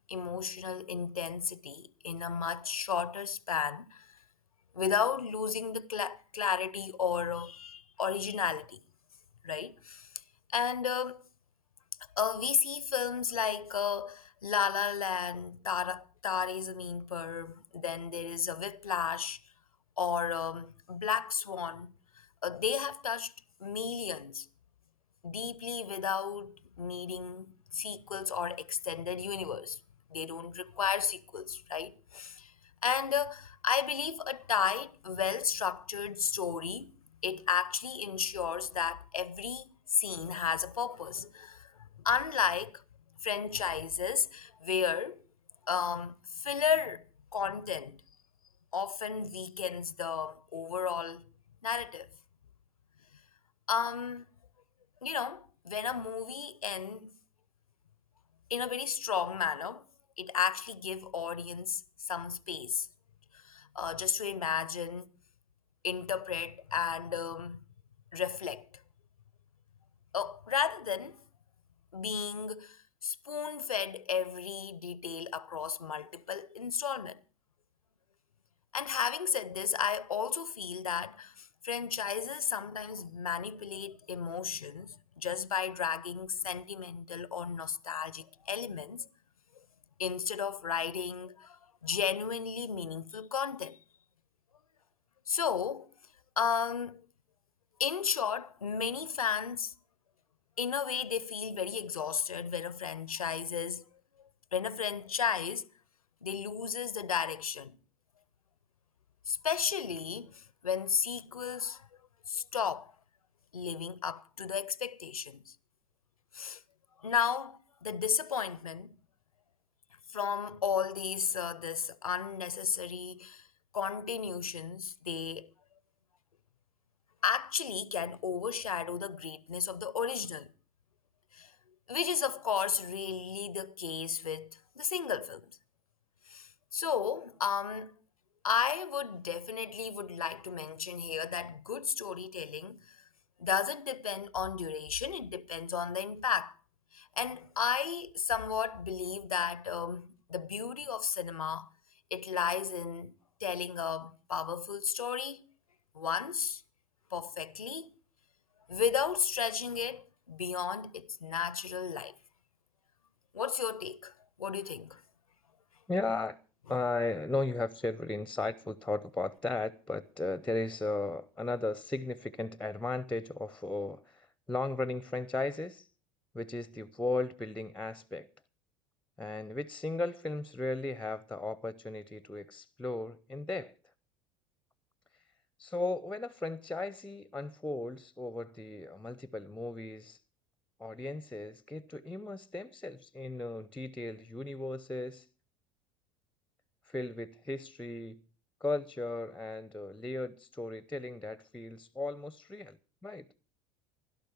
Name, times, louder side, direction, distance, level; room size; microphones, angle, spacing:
voice 1, 0.1-4.2 4.7-8.8 9.4-10.2 10.5-11.2 12.2-19.4 20.0-23.3 23.6-24.5 25.2-29.8 30.1-32.5 32.8-36.9 37.2-42.8 43.2-45.2 45.6-47.1 47.3-48.0 48.7-51.3 51.6-52.1 53.7-54.3 55.0-57.1 58.5-59.8 60.2-62.9 63.3-65.1 65.8-67.6 68.1-68.7 70.1-71.2 71.9-77.2 78.7-89.1 90.0-93.8 95.3-95.9 96.4-97.0 97.8-99.7 100.6-103.8 104.5-105.7 106.2-107.8 109.3-111.9 112.3-112.9 113.5-115.6 116.3-116.6 117.0-119.0 120.1-123.5 123.7-125.5 127.2-130.5 131.3-131.5 131.9-135.5 136.3-137.9 138.4-143.0 143.4-146.6 146.9-151.7 152.1-153.1 153.4-155.4 155.9-156.6 157.1-158.0 158.7-162.2 163.3-165.0, left 7 dB, 90° left, 0.6 m, -33 dB
voice 2, 165.9-166.4 166.7-175.9 176.3-178.3 179.2-183.7 185.6-190.2 190.8-195.3 196.9-198.2 198.6-202.8 203.0-203.3, left 2 dB, 5° left, 0.6 m, -36 dB
16.0 x 12.0 x 4.5 m
figure-of-eight pair, 80°, 18 cm